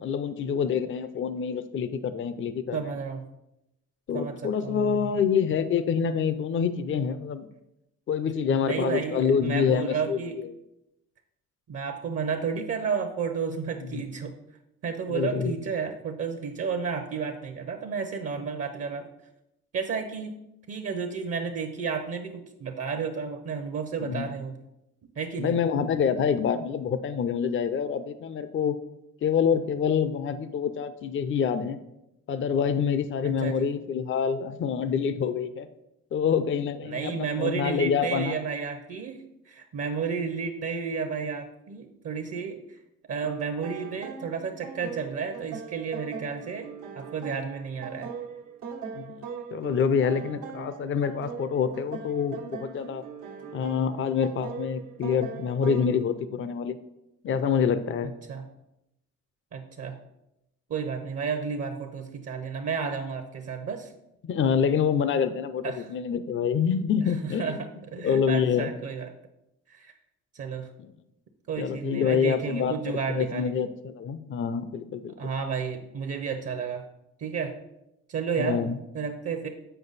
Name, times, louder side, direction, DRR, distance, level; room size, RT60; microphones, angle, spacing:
voice 1, 0.0-2.9 4.1-7.5 8.1-10.2 13.8-14.1 15.1-15.5 24.0-24.3 25.4-28.7 29.2-31.8 32.3-35.7 36.1-38.4 48.9-53.0 53.5-56.8 57.2-58.1 64.2-67.6 68.0-68.7 70.8-70.9 71.6-75.3 78.4-78.8, left 7 dB, 40° left, 12 dB, 0.5 m, -26 dB
voice 2, 2.7-3.3 4.1-5.1 8.6-10.3 11.7-14.3 14.8-19.1 19.7-20.3 20.7-24.6 25.2-25.5 33.2-33.7 36.8-42.8 43.1-46.7 47.0-48.1 58.3-58.4 59.5-60.0 60.7-63.9 65.6-65.8 67.2-69.1 69.7-69.9 70.3-70.7 71.5-73.6 75.2-76.9 77.2-77.6 78.1-78.6 78.9-79.5, right 5 dB, 55° right, 5 dB, 0.8 m, -32 dB
sound 1, 43.2-56.0, right 6 dB, 85° right, 1.3 m, -40 dB
7.9 x 4.9 x 4.0 m, 0.87 s
cardioid pair, 90°, 30 cm